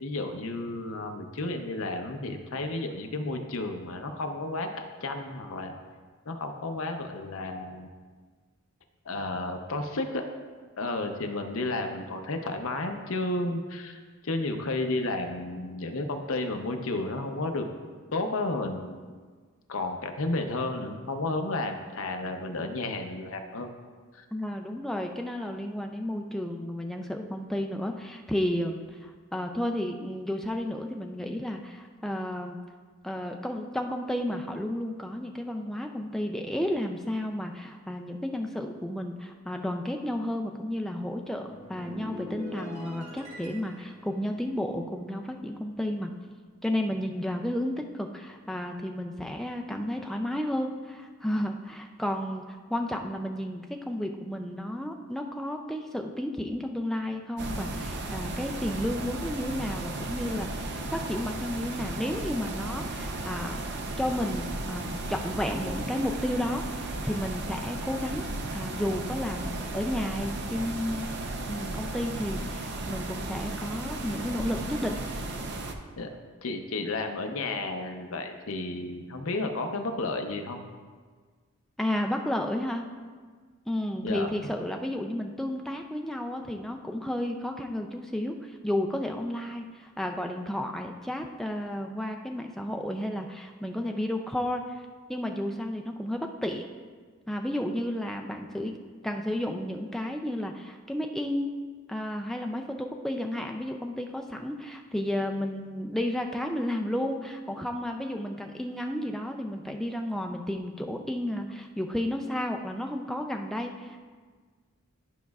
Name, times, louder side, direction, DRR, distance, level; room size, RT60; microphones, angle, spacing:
voice 1, 0.0-5.7 6.3-7.9 9.0-10.2 10.8-17.7 18.1-19.1 19.7-23.7 24.1-24.2 76.0-76.1 76.4-80.6 84.0-84.3, left 2 dB, 65° left, 5 dB, 0.7 m, -32 dB
voice 2, 24.3-32.6 33.0-46.1 46.6-63.6 64.0-68.3 68.5-71.1 71.5-75.0 81.8-82.9 83.7-96.7 97.3-98.7 99.0-101.5 101.9-114.0, left 1 dB, ahead, 3 dB, 0.3 m, -32 dB
sound 1, 41.3-45.9 46.2-46.5, left 1 dB, 30° right, 1.8 m, -44 dB
sound 2, 57.4-75.7, right 2 dB, 50° right, 0.5 m, -35 dB
12.5 x 5.1 x 2.4 m, 1.5 s
head